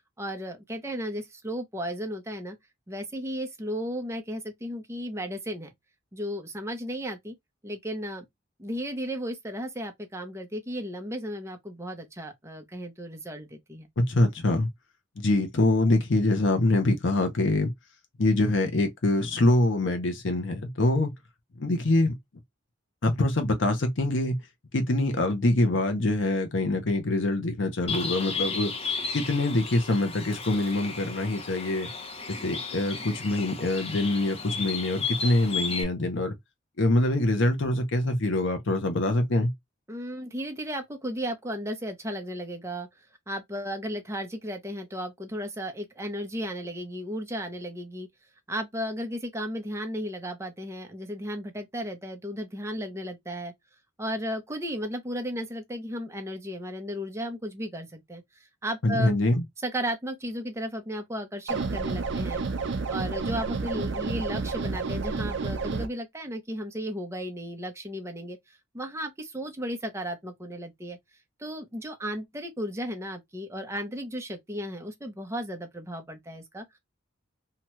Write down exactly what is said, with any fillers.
और कहते हैं ना जैसे स्लो पॉइज़न होता है ना, वैसे ही ये स्लो मैं कह सकती हूँ कि मेडिसिन है, जो समझ नहीं आती लेकिन धीरे-धीरे वो इस तरह से आप पे काम करती है कि ये लंबे समय में आपको बहुत अच्छा अ, कहें तो रिज़ल्ट देती है। अच्छा, अच्छा। जी, तो देखिए जैसा आपने अभी कहा कि ये जो है एक स्लो मेडिसिन है, तो देखिए आप थोड़ा-सा बता सकती हैं कि कितनी अवधि के बाद जो है कहीं न कहीं एक रिज़ल्ट दिखना चालू होगा? मतलब कितने देखिए समय तक इसको मिनिमम करना ही चाहिए? जैसे अ, कुछ मही अ, दिन या कुछ महीने और कितने महीने या दिन और अ, मतलब एक रिज़ल्ट थोड़ा-सा कैसा फ़ील होगा? आप थोड़ा-सा बता सकते हैं? उम, धीरे-धीरे आपको खुद ही आपको अंदर से अच्छा लगने लगेगा। आप अ, अगर लेथार्जिक रहते हैं तो आपको थोड़ा-सा एक एनर्जी आने लगेगी, ऊर्जा आने लगेगी। आप अ, अगर किसी काम में ध्यान नहीं लगा पाते हैं, जैसे ध्यान भटकता रहता है तो उधर ध्यान लगने लगता है और अ, खुद ही मतलब पूरा दिन ऐसा लगता है कि हम एनर्जी है, हमारे अंदर ऊर्जा है, हम कुछ भी कर सकते हैं। आप हाँ जी, हाँ अ, जी। सकारात्मक चीज़ों की तरफ अपने आप को आकर्षित करने लगते हैं और जो आप अपने ल लिए लक्ष्य बनाते हैं, जहाँ आप कभी-कभी लगता है ना कि हमसे ये होगा ही नहीं, लक्ष्य नहीं बनेंगे, वहाँ आपकी सोच बड़ी सकारात्मक होने लगती है। तो जो आंतरिक ऊर्जा है ना आपकी और आंतरिक जो शक्तियाँ हैं, उसपे बहुत ज़्यादा प्रभाव पड़ता है इसका।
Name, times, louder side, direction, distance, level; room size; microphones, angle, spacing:
voice 1, 0.2-2.6 2.9-5.7 6.1-7.4 7.6-8.3 8.6-13.9 39.9-48.1 48.5-53.5 54.0-59.2 59.6-62.4 62.9-71.0 71.4-76.8, equal, 15° right, 0.7 m, -35 dB
voice 2, 14.0-14.7 15.2-17.7 18.2-21.1 21.6-22.2 23.0-24.4 24.7-28.7 29.1-31.9 32.4-36.4 36.8-39.5 58.8-59.4, left 2 dB, 70° left, 0.7 m, -24 dB
Bird, 27.9-35.8, left 5 dB, 30° left, 0.6 m, -34 dB
sound 1, 61.5-65.9, right 4 dB, 65° right, 0.5 m, -30 dB
2.9 x 2.3 x 3.0 m
head